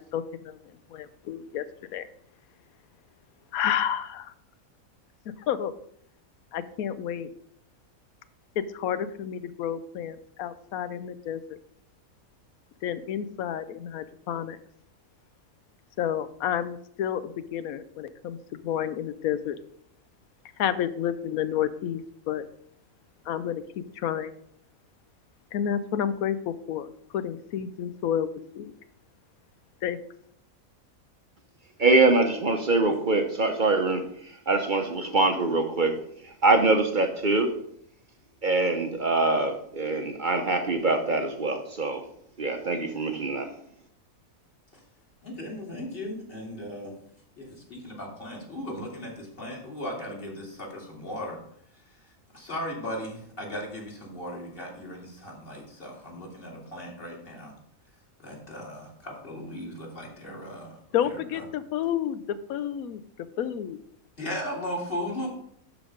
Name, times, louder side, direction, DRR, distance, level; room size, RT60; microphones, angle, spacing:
voice 1, 0.1-1.7 1.9-2.1 3.5-4.3 5.4-5.7 6.5-7.3 8.6-11.4 12.8-14.6 16.0-19.6 20.6-22.0 22.3-22.4 23.3-24.3 25.5-28.3 28.5-28.7 29.8-30.0 60.9-63.0 63.4-63.8, left 9 dB, 90° left, 13 dB, 1.1 m, -30 dB
voice 2, 31.8-36.0 36.4-37.6 38.4-42.0 42.4-43.5, right 3 dB, 45° right, 5 dB, 0.8 m, -24 dB
voice 3, 45.2-46.9 47.4-51.4 52.3-57.5 58.2-60.8 61.3-61.4 64.2-65.3, left 1 dB, 40° left, -2 dB, 2.6 m, -37 dB
12.0 x 4.1 x 5.0 m, 0.69 s
omnidirectional pair, 1.5 m